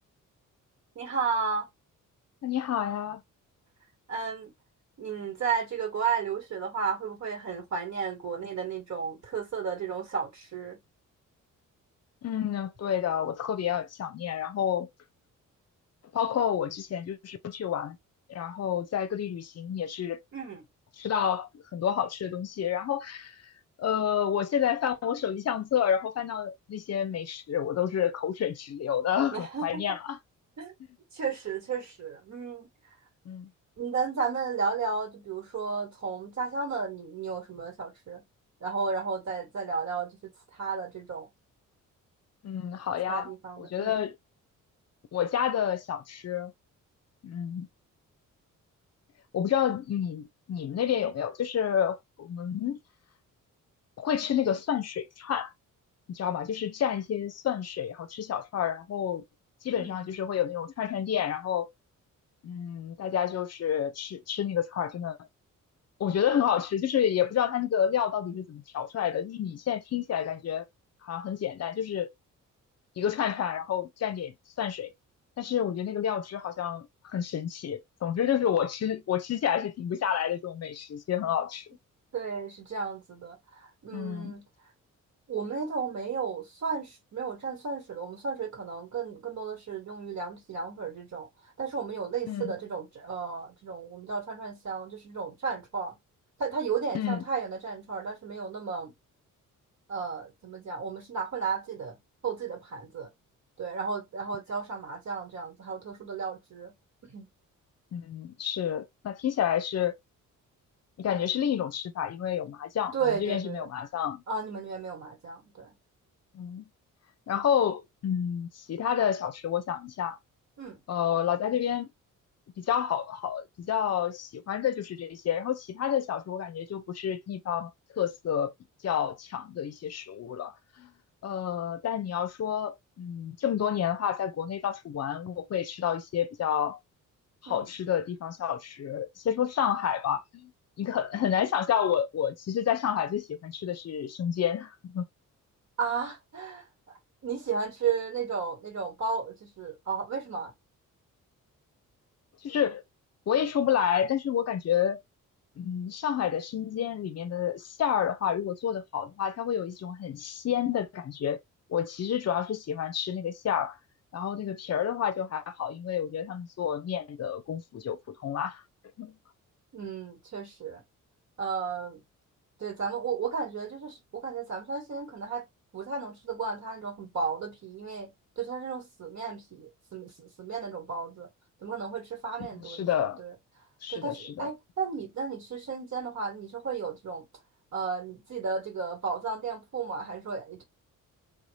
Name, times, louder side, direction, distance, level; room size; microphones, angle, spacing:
voice 1, 0.9-1.7 4.1-4.5 5.0-10.8 20.3-20.6 29.3-29.8 30.6-30.7 31.1-32.7 33.8-38.2 38.6-41.3 43.1-44.0 59.7-60.0 82.1-84.4 85.3-91.3 91.6-96.0 96.4-98.9 99.9-103.1 103.6-106.7 107.0-107.3 112.9-113.7 114.3-115.7 120.6-120.8 137.5-137.7 145.8-146.7 147.2-150.5 169.7-170.8 171.4-172.0 172.6-175.5 175.7-181.3 181.6-183.3 183.9-187.2 187.7-190.6, right 5 dB, 60° right, 2.4 m, -33 dB
voice 2, 2.4-3.2 12.2-14.9 16.1-18.0 18.3-20.2 21.0-23.4 23.8-30.2 33.3-33.5 42.4-44.1 45.1-46.5 47.2-47.7 49.3-52.8 54.0-55.5 56.1-59.2 59.6-61.7 62.4-65.2 66.0-70.7 71.0-72.1 73.0-74.9 75.4-81.7 83.9-84.3 92.3-92.5 96.9-97.2 107.9-110.0 111.0-114.2 116.3-116.6 117.3-120.2 120.9-121.9 122.6-128.5 128.8-130.9 131.2-136.8 137.4-140.5 140.8-145.0 152.4-152.8 153.3-155.0 155.6-161.4 161.7-163.8 164.1-168.6 169.0-169.1 182.6-183.2 183.8-184.5, left 9 dB, 50° left, 0.6 m, -29 dB
3.4 x 2.6 x 3.2 m
cardioid pair, 115°, 32 cm